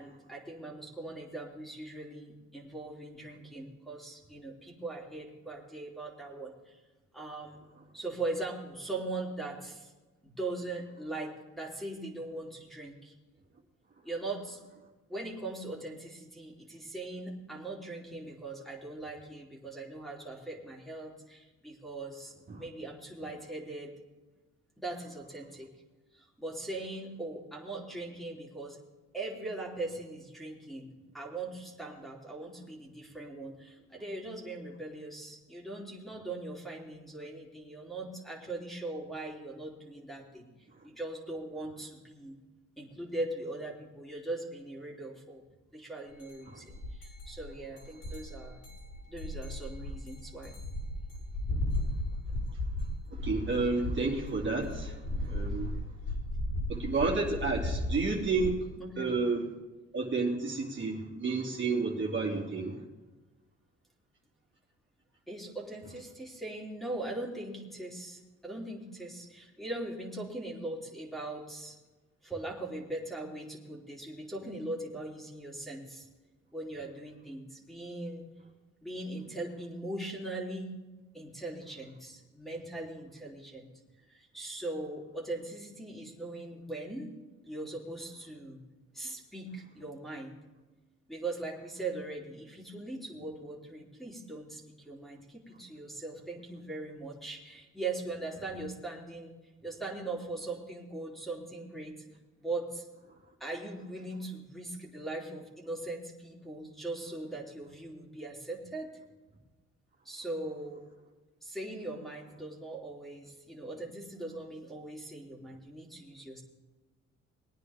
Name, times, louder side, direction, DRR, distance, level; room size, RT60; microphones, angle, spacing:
voice 1, 0.0-6.8 7.1-7.6 7.9-9.9 10.2-13.1 14.0-14.6 15.1-23.9 24.8-25.8 26.1-28.8 29.1-30.9 31.1-40.5 40.8-42.4 42.8-45.4 45.7-48.6 49.1-50.5 58.8-59.1 65.3-71.8 72.2-76.1 76.5-78.3 78.8-80.8 81.1-83.7 84.1-87.1 87.4-88.6 88.9-90.4 91.1-99.4 99.6-102.0 102.4-102.9 103.4-108.9 110.0-110.8 111.4-116.4, right 2 dB, ahead, -4 dB, 3.2 m, -40 dB
sound 1, 46.2-46.3 46.7-58.5, left 1 dB, 55° left, 5.1 m, -36 dB
voice 2, 53.1-55.9 56.7-58.6 59.0-59.5 59.9-62.8, right 3 dB, 40° right, -2 dB, 2.7 m, -31 dB
19.5 x 9.8 x 3.6 m, 1.2 s
cardioid pair, 90°, 30 cm